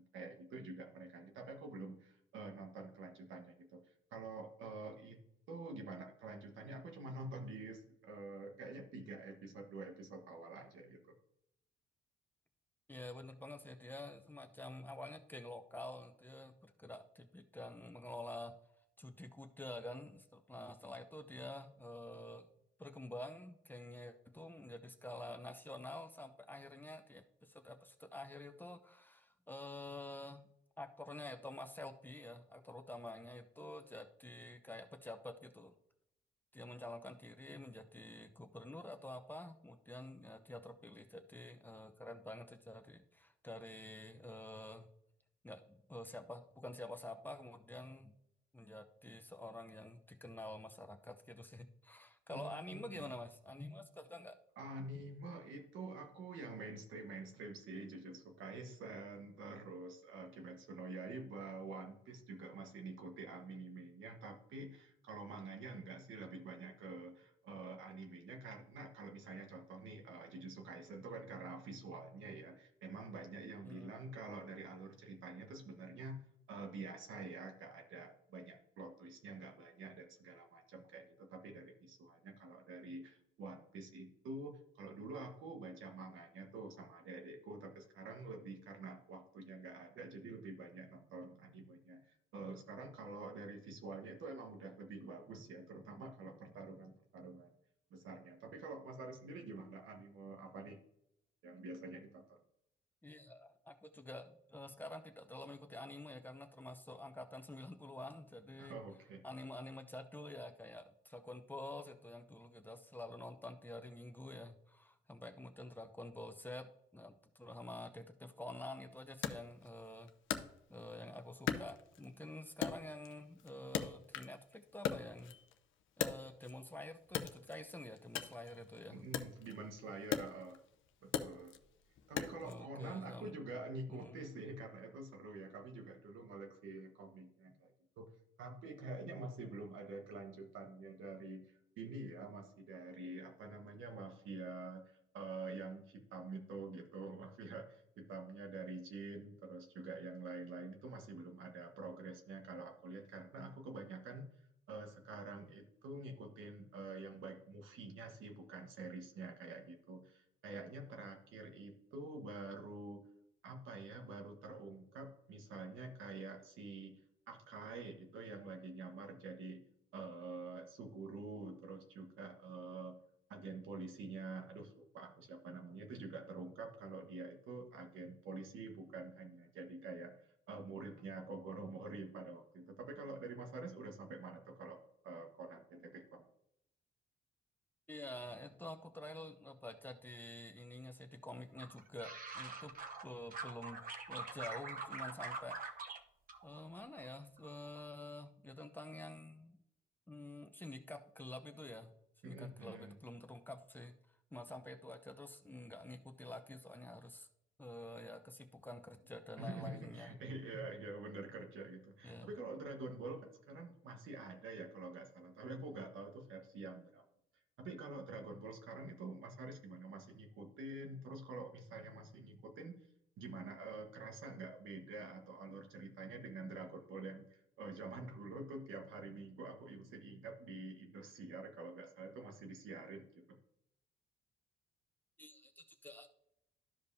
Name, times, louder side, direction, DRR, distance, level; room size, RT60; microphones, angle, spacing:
voice 1, 0.0-3.8 4.1-5.2 5.5-11.1 52.3-53.2 54.6-97.5 97.9-100.8 101.4-102.4 108.6-109.2 128.9-130.6 131.0-131.6 132.1-138.1 138.4-154.3 154.7-163.1 163.4-167.0 167.3-169.6 169.9-173.0 173.3-186.3 202.2-203.0 209.4-217.0 217.6-222.8 223.2-233.4, right 3 dB, 80° right, 3 dB, 1.4 m, -48 dB
voice 2, 12.9-18.5 19.0-22.5 22.8-30.5 30.8-35.7 36.5-44.9 45.4-48.1 48.5-54.4 73.6-73.9 103.0-108.8 109.2-120.1 120.7-125.3 126.0-129.0 132.4-133.3 133.9-134.2 187.9-192.7 193.0-193.8 194.1-195.6 196.4-199.6 200.1-201.9 202.2-203.9 204.3-207.3 207.6-210.1 210.5-210.7 212.0-212.3 235.2-236.1, left 1 dB, 10° left, 7 dB, 0.8 m, -49 dB
Wood, 119.2-121.0 121.5-122.2 122.6-124.4 124.7-126.7 127.1-132.6, left 9 dB, 75° left, 0.7 m, -41 dB
sound 1, 191.6-193.0 193.3-196.0 196.3-197.1 197.4-197.8, right 4 dB, 45° right, 0.9 m, -45 dB
13.0 x 5.1 x 2.7 m, 0.77 s
cardioid pair, 90°, 20 cm